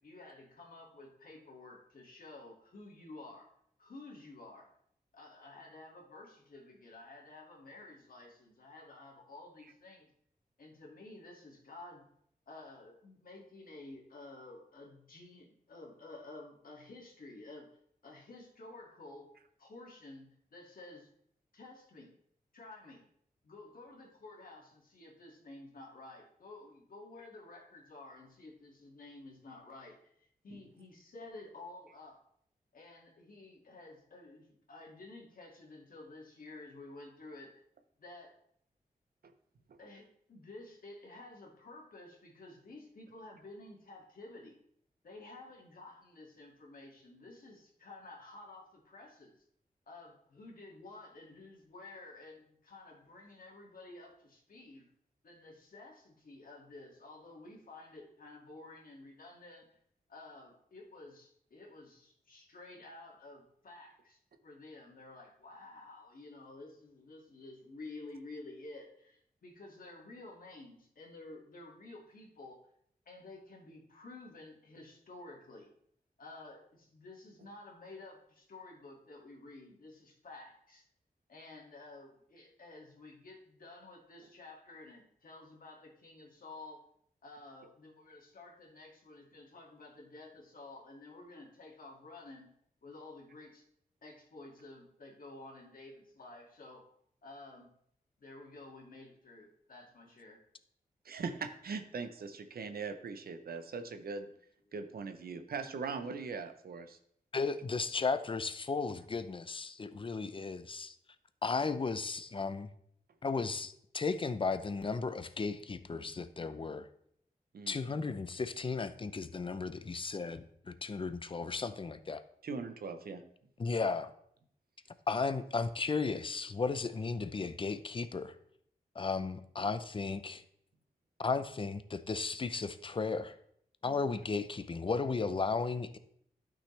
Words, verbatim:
you had to come up with paperwork to show who you are, whose you are. Uh, I had to have a birth certificate. I had to have a marriage license. I had to have all these things. And to me, this is God uh, making a a a, gene, a, a, a history, a, a historical portion that says, test me, try me. Go go to the courthouse and see if this name's not right. Go go where the records are and see if this name is not right. He he set it all up, and he has. Uh, I didn't catch it until this year as we went through it. That this it has a purpose because these people have been in captivity. They haven't gotten this information. This is kind of hot off the presses of who did what and who's where, and kind of bringing everybody up to speed. The necessity of this, although we find it kind of boring and redundant, uh, it was it was straight out of facts for them. They're like, wow, you know, this is this is really really it, because they're real names and they're they're real people, and they can be proven historically. Uh, this is not a made-up storybook that we read. This is facts. And uh, it, as we get done with this chapter, and it tells about the king of Saul, uh, then we're going to start the next one. It's going to talk about the death of Saul, and then we're going to take off running with all the great exploits of, that go on in David's life. So um, there we go. We made it through. That's my share. Thanks, Sister Candy. I appreciate that. Such a good Good point of view. Pastor Ron, what do you have for us? Uh, this chapter is full of goodness. It really is. I was um, I was taken by the number of gatekeepers that there were. Mm. two hundred fifteen, I think, is the number that you said, or two hundred twelve, or something like that. two hundred twelve, yeah. Yeah. I'm I'm curious. What does it mean to be a gatekeeper? Um, I think I think that this speaks of prayer. How are we gatekeeping? What are we allowing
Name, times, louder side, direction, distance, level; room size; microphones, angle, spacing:
voice 1, 0.0-3.5 3.8-4.7 5.1-10.1 10.6-12.1 12.5-17.7 18.0-19.3 19.6-21.1 21.5-22.1 22.5-23.1 23.4-32.2 32.7-37.5 38.0-38.3 39.8-44.6 45.0-49.4 49.9-54.9 55.2-59.8 60.1-72.6 73.1-75.7 76.2-80.9 81.3-86.8 87.2-92.5 92.8-93.6 94.0-96.8 97.2-97.7 98.2-100.4, left 2 dB, 70° left, 2.1 m, -52 dB
voice 2, 101.0-104.3 104.7-107.0 117.5-117.8 122.4-123.2, right 4 dB, 85° right, 0.7 m, -40 dB
voice 3, 107.3-110.9 111.4-112.7 113.2-116.9 117.7-122.2 123.6-124.1 125.1-128.3 129.0-130.4 131.2-133.3 133.8-136.0, left 4 dB, 35° left, 0.6 m, -35 dB
11.5 x 6.2 x 3.3 m
wide cardioid pair, 115°, 15 cm